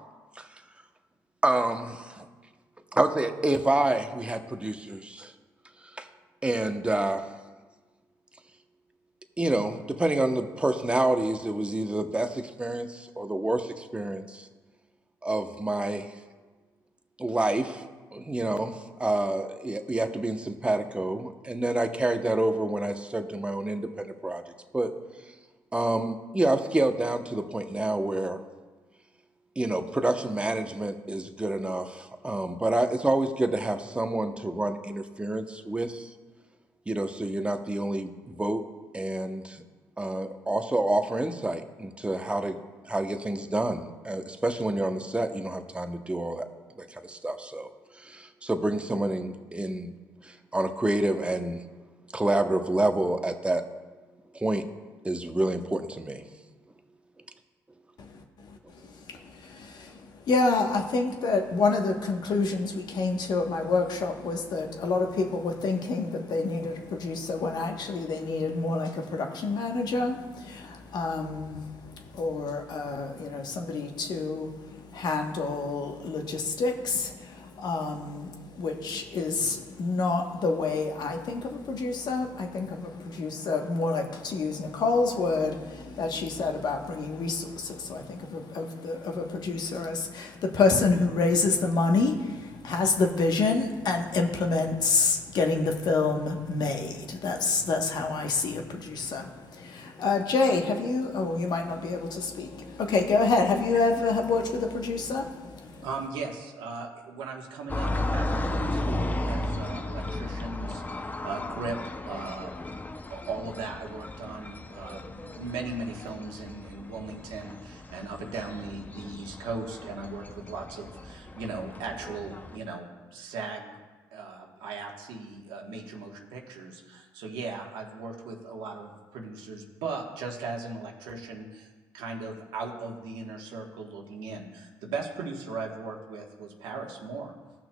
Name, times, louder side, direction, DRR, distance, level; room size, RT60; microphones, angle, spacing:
voice 1, 1.4-2.3 2.9-5.3 6.0-6.1 6.4-7.3 9.4-14.5 15.2-16.1 17.2-17.8 18.1-24.4 24.7-24.9 25.7-28.4 29.6-36.1 36.9-38.6 38.9-39.6 40.0-46.5 46.8-47.7 48.0-49.9 50.2-51.6 52.1-53.6 54.3-54.6 55.0-56.3, right 2 dB, 15° right, 7 dB, 0.9 m, -28 dB
voice 2, 58.0-105.9, left 3 dB, 60° left, 4 dB, 1.1 m, -28 dB
voice 3, 105.8-111.8 112.1-112.6 113.1-123.8 124.1-137.3, right 3 dB, 85° right, 1 dB, 1.3 m, -38 dB
sound 1, 107.7-122.6, left 1 dB, 20° left, 0.6 m, -35 dB
16.5 x 6.0 x 2.3 m, 1.3 s
supercardioid pair, 65°, 8 cm